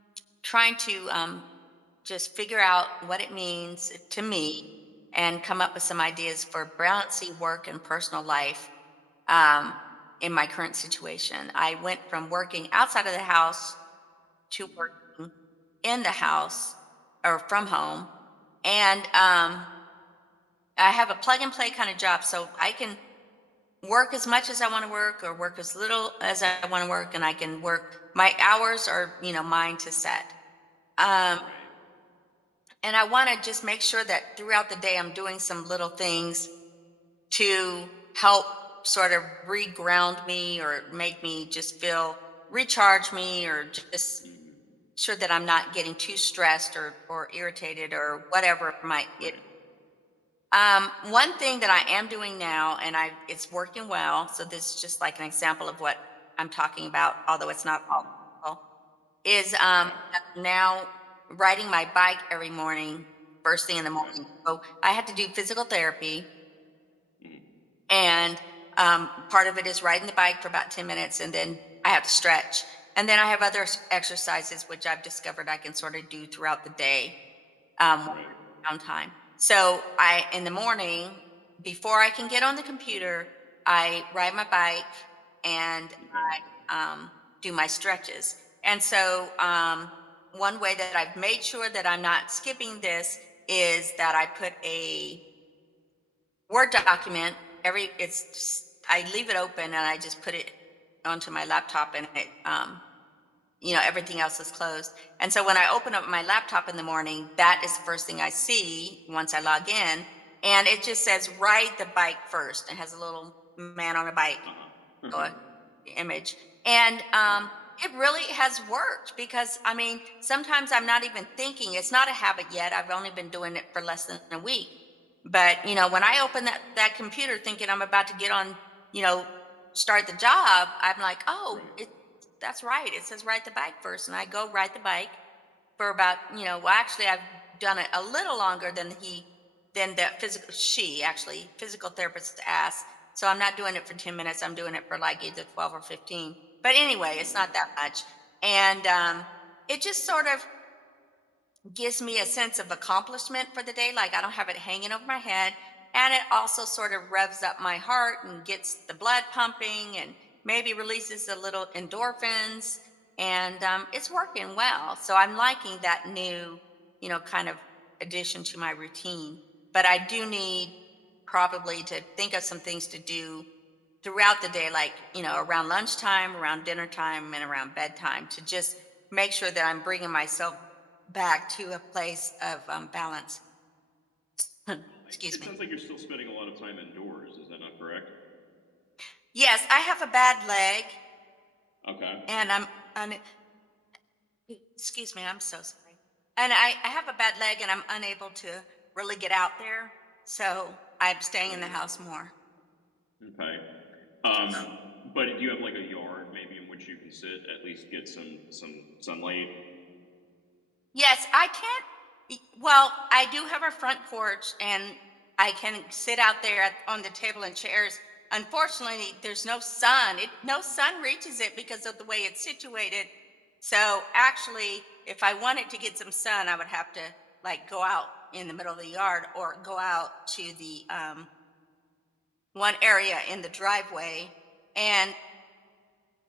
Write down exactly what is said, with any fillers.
trying to um, just figure out what it means to me and come up with some ideas for balancing work and personal life um, in my current situation. I went from working outside of the house to working in the house or from home. And um, I have a plug and play kind of job. So I can work as much as I want to work or work as little as I want to work. And I can work, my hours are, you know, mine to set. Um, and I want to just make sure that throughout the day, I'm doing some little things to help sort of re-ground me or make me just feel, recharge me, or just sure that I'm not getting too stressed or, or irritated or whatever might it. Um, one thing that I am doing now, and I it's working well, so this is just like an example of what I'm talking about, although it's not all, is um, now riding my bike every morning, first thing in the morning. So I had to do physical therapy, and um, part of it is riding the bike for about ten minutes, and then I have to stretch. And then I have other exercises, which I've discovered I can sort of do throughout the day, um, downtime. So I, in the morning, before I can get on the computer, I ride my bike and I um, do my stretches. And so um, one way that I've made sure that I'm not skipping this is that I put a Word document, every, it's just, I leave it open and I just put it onto my laptop, and it, um, you know, everything else is closed. And so when I open up my laptop in the morning, that is the first thing I see once I log in. And it just says, ride the bike first. It has a little man on a bike mm-hmm. image. And um, it really has worked because, I mean, sometimes I'm not even thinking, it's not a habit yet. I've only been doing it for less than a week. But, you know, when I open that, that computer thinking I'm about to get on, you know, start the job, I'm like, oh, it, that's right. It says ride the bike first. And I go ride the bike for about, you know, well, actually I've done it a little longer than he, than the physical, she actually, physical therapist asked. So I'm not doing it for ten minutes. I'm doing it for like either twelve or fifteen. But anyway, it's not that much. And um, it just sort of gives me a sense of accomplishment for the day. Like I don't have it hanging over my head. And it also sort of revs up my heart and gets the blood pumping and maybe releases a little endorphins. And um, it's working well. So I'm liking that new, you know, kind of addition to my routine. But I do need probably to think of some things to do throughout the day, like, you know, around lunchtime, around dinner time, and around bedtime, to just make sure that I'm bringing myself back to a place of um, balance. Excuse me. It sounds like you're still spending a lot of time indoors. Is that not correct? Yes, I have a bad leg. Okay. And I'm, I'm excuse me, I'm so sorry. And I, I have a bad leg and I'm unable to really get out there. So I'm staying in the house more. Okay. Um, but do you have like a yard maybe in which you can sit, at least get some, some sunlight? Yes, I can't. Well, I do have a front porch, and I can sit out there at, on the table and chairs. Unfortunately, there's no sun. It, no sun reaches it because of the way it's situated. So actually, if I wanted to get some sun, I would have to like go out in the middle of the yard or go out to the um, one area in the driveway. And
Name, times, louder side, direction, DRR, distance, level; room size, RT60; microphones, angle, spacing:
voice 1, 0.4-1.4 2.1-4.6 5.1-8.7 9.3-9.8 10.2-13.7 14.5-14.9 15.2-15.3 15.8-16.7 17.2-18.1 18.6-19.6 20.8-23.0 23.8-27.8 28.1-30.2 31.0-31.4 32.8-36.5 37.3-37.9 38.1-38.5 38.8-42.2 42.5-44.2 45.0-49.3 50.5-56.0 56.4-58.0 58.4-58.6 59.2-60.9 61.3-63.0 63.4-66.2 67.9-68.4 68.8-71.6 71.8-77.1 77.8-78.3 78.6-79.1 79.4-81.2 81.6-83.3 83.7-85.0 85.4-86.4 86.7-87.1 87.4-88.3 88.6-89.9 90.3-93.2 93.5-95.2 96.5-97.4 97.6-100.5 101.0-102.8 103.6-110.0 110.4-113.3 113.6-114.4 115.1-115.3 115.9-116.3 116.6-117.5 117.8-124.7 125.2-128.6 128.9-129.3 129.7-131.9 132.4-135.1 135.8-137.3 137.6-139.2 139.7-142.8 143.2-146.3 146.6-148.1 148.4-149.2 149.7-150.4 151.6-160.1 160.4-162.8 163.2-166.6 167.0-167.6 168.0-169.4 169.7-170.7 171.3-173.4 174.0-178.7 179.1-180.6 181.1-183.4 184.4-184.8 185.2-185.5 189.0-190.9 192.3-192.7 193.0-193.2 194.8-195.7 196.4-198.6 199.0-199.9 200.3-202.3 210.9-211.8 212.3-215.0 215.4-218.0 218.3-223.1 223.6-224.8 225.1-227.1 227.4-231.3 232.5-234.3 234.8-235.1, equal, ahead, 12 dB, 0.6 m, -27 dB
voice 2, 44.2-44.6 49.2-49.4 57.9-58.0 59.8-60.0 64.0-64.1 67.2-67.4 78.1-78.3 86.0-86.3 114.5-114.7 115.0-115.2 117.3-117.4 131.5-131.7 147.3-147.4 184.9-188.0 191.8-192.2 201.5-201.7 203.2-203.6 204.2-204.7 205.1-209.5, left 4 dB, 65° left, 7 dB, 1.6 m, -36 dB
22.0 x 17.0 x 8.5 m, 2.2 s
head